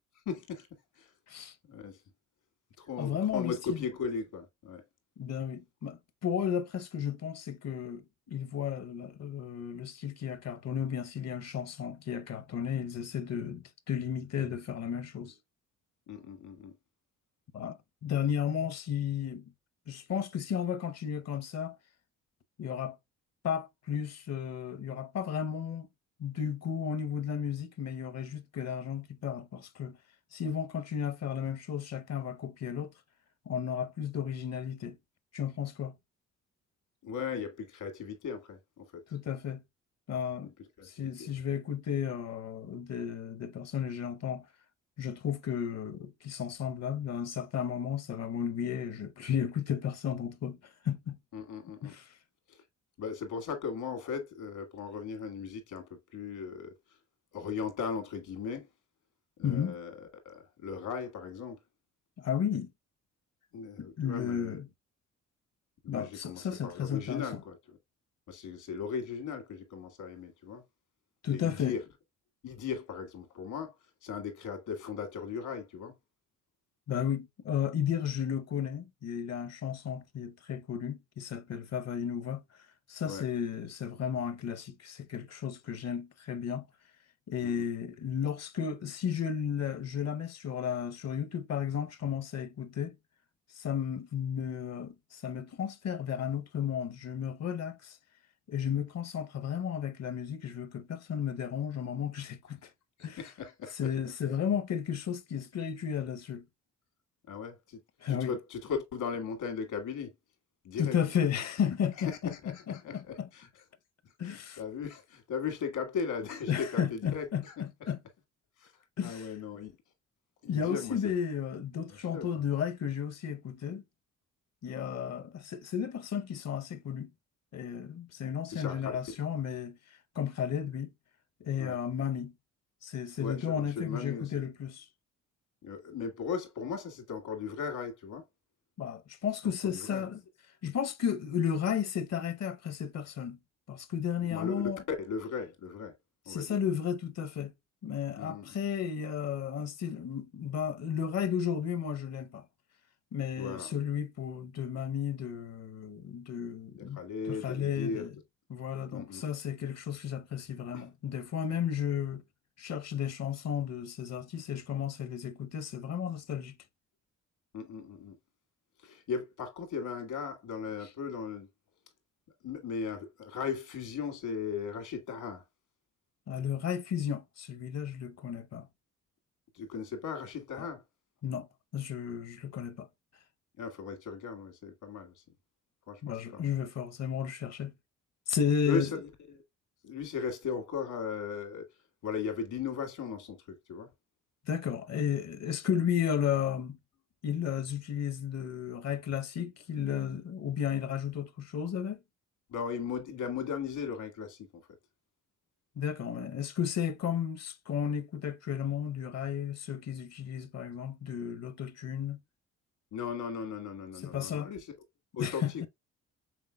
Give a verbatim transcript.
Ouais, c'est trop Ah, en trop vraiment en le mode style. copier-coller, quoi. Ouais. Ben oui. Bah, pour eux, d'après ce que je pense, c'est qu'ils voient la- le, le style qui a cartonné, ou bien s'il y a une chanson qui a cartonné, ils essaient de, de l'imiter, de faire la même chose. Mmh, mmh, mmh, mmh. Bah, dernièrement, si, je pense que si on va continuer comme ça, il y aura pas plus, euh, il y aura pas vraiment de goût au niveau de la musique, mais il y aurait juste que l'argent qui parle. Parce que s'ils vont continuer à faire la même chose, chacun va copier l'autre, on aura plus d'originalité. Tu en penses quoi? Ouais, il y a plus de créativité après, en fait. Tout à fait. Il y a Ben, plus de si, si créativité. je vais écouter euh, des, des personnes et j'entends, je trouve que qu'ils sont semblables, à un certain moment, ça va m'ennuyer et je vais plus écouter personne d'entre eux. Mmh, mmh, mmh, mmh. Bah, c'est pour ça que moi, en fait, euh, pour en revenir à une musique un peu plus euh, orientale, entre guillemets, Mhm. euh, le raï, par exemple, Ah oui, euh, tu vois, moi, le, moi, ben, j'ai ça, ça, commencé c'est par très l'original, intéressant. quoi, tu vois. Moi, c'est c'est l'original que j'ai commencé à aimer, tu vois. Tout Et à fait. Idir, Idir, par exemple, pour moi, c'est un des créateurs fondateurs du raï, tu vois. Ben oui, euh, Idir, je le connais. Il a une chanson qui est très connue, qui s'appelle Vava Inuva. Ça, Ouais. c'est, c'est vraiment un classique. C'est quelque chose que j'aime très bien. Mhm. Et lorsque, si je la, je la mets sur la, sur YouTube, par exemple, je commence à écouter, ça me, me- ça me transfère vers un autre monde. Je me relaxe et je me concentre vraiment avec la musique. Je veux que personne me dérange au moment que j'écoute. C'est, c'est vraiment quelque chose qui est spirituel là-dessus. Ah ouais, tu, tu Ah te, oui, re- tu te retrouves dans les montagnes de Kabylie, tout à direct. fait. T'as vu? T'as vu, je t'ai capté là, je t'ai capté direct. Ah ouais, non, I- Il y a Idir, moi, aussi c'est des, euh, un d'autres chanteurs chef-d'œuvre. de rail que j'ai aussi écoutés. Il y a, c'est c'est des personnes qui sont assez connues. Et euh, c'est une ancienne Richard Khalid. génération, mais comme Khaled, oui, et Ouais, euh, Mami. C'est c'est les ouais, deux, en chez, chez effet, que j'ai Mamie écouté aussi. le plus. Euh, Mais pour eux, c'est- pour moi, ça c'était encore du vrai rail, tu vois. Bah, je pense C'était que encore c'est du vrai. ça. Je pense que le rail s'est arrêté après ces personnes. Parce que Moi, le, le dernièrement, vrai, le vrai, le vrai, on c'est va ça dire. le vrai tout à fait. Mais Mhm. après, il y a un style. Bah, le rail d'aujourd'hui, moi, je l'aime pas. Mais Voilà. celui pour, de Mamie, de, de, De de Khaled, de Khaled, Idir. et de- voilà, donc Mhm. ça, c'est quelque chose que j'apprécie vraiment. Des fois même, je cherche des chansons de ces artistes et je commence à les écouter, c'est vraiment nostalgique. Mhm, mhm, mhm. Il y a- par contre, il y avait un gars dans le, un peu dans le, mais euh, rail fusion, c'est Rachid Taha. Ah, le Rai Fusion, celui-là, je le connais pas. Tu ne connaissais pas Rachid Ah, Taha? non, je je le connais pas. Il faudrait que tu regardes, ouais, c'est pas mal aussi. Franchement, Bah, c'est je, pas je mal. vais forcément le chercher. Eux, C'est... ça- lui, c'est resté encore. Euh, voilà, il y avait de l'innovation dans son truc, tu vois. D'accord. Et est-ce que lui, euh, le- il euh, utilise le Rai classique, il, euh, ou bien il rajoute autre chose avec? Ben, il, mod- il a modernisé le rail classique, en fait. D'accord, mais est-ce que c'est comme ce qu'on écoute actuellement du rail, ceux qui utilisent par exemple de l'autotune? Non, non, non, non, non, non, non, C'est non, pas non, non. ça? Lui, c'est authentique.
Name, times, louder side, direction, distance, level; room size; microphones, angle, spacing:
voice 1, 0.3-0.7 0.9-1.1 1.7-2.0 2.8-4.8 16.1-16.7 37.0-39.0 40.8-41.3 51.3-51.9 52.5-52.6 53.0-56.7 57.3-58.7 59.4-59.9 60.3-61.6 63.5-64.6 65.8-67.8 68.3-70.6 71.3-71.8 72.4-73.8 74.0-75.9 83.0-83.3 87.4-87.7 103.0-103.8 107.3-107.8 108.1-110.1 110.6-111.0 112.0-113.6 114.2-117.6 118.6-118.7 119.0-119.8 120.4-121.0 122.1-122.3 128.5-128.9 131.6-131.8 133.2-134.3 135.6-138.2 139.4-140.0 144.3-144.6 144.9-146.0 146.3-146.6 148.2-148.5 153.4-153.7 156.8-158.0 158.9-159.2 160.7-160.9 167.5-168.2 168.8-171.5 172.4-175.4 179.5-180.8 183.6-185.1 185.9-186.5 188.7-189.1 189.8-191.7 192.0-193.9 202.5-204.6 212.9-214.7 215.2-215.7, left 6 dB, 80° left, 1.8 m, -37 dB
voice 2, 3.0-3.9 5.2-15.4 17.5-19.5 19.9-21.8 22.6-23.0 23.4-25.9 26.2-30.0 30.3-32.9 33.5-35.0 35.3-35.9 39.1-39.6 40.1-40.5 40.8-44.5 45.0-51.2 51.8-52.2 59.4-59.8 62.2-62.7 63.8-64.7 65.9-67.3 71.2-71.8 76.9-86.7 87.3-93.0 93.5-98.0 98.5-102.7 103.0-103.3 103.8-106.5 108.0-108.4 110.8-113.3 114.2-114.6 116.5-118.0 119.0-119.3 120.5-123.8 124.6-127.1 127.5-130.9 131.4-132.3 132.8-134.9 138.8-140.2 140.6-143.4 143.7-144.8 146.3-147.5 147.8-152.4 153.1-157.0 157.2-158.2 158.5-162.2 162.6-166.6 176.3-178.7 181.2-181.5 181.7-182.9 186.0-187.7 188.3-188.9 194.5-196.8 197.2-202.0 205.8-212.2 214.0-214.5 215.2-215.7, left 8 dB, 60° left, 0.8 m, -33 dB
6.1 x 3.7 x 2.3 m
cardioid pair, 90°, 30 cm